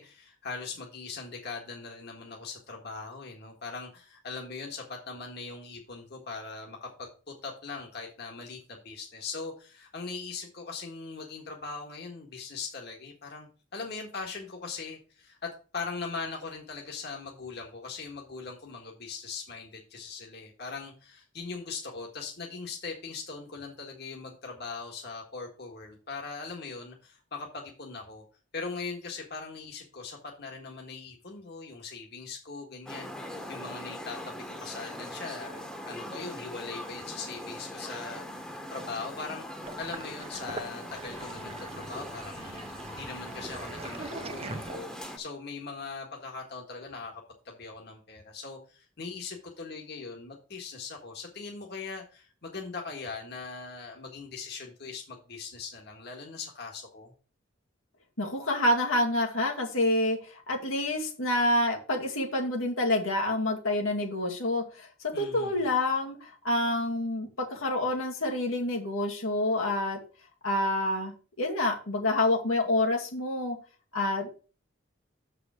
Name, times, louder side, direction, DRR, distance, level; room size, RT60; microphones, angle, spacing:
voice 1, 0.0-28.2 28.5-42.7 42.9-57.1 65.1-65.7, left 4 dB, 55° left, 1 dB, 1.6 m, -40 dB
sound 1, 32.9-45.2, equal, 5° left, 1.1 m, -41 dB
Sink (filling or washing), 39.6-45.2, right 3 dB, 30° right, 0.7 m, -42 dB
voice 2, 58.2-64.9 65.2-70.0 70.4-73.6 73.9-74.3, left 1 dB, 90° left, 0 dB, 2.1 m, -28 dB
7.0 x 4.9 x 6.2 m, 0.37 s
head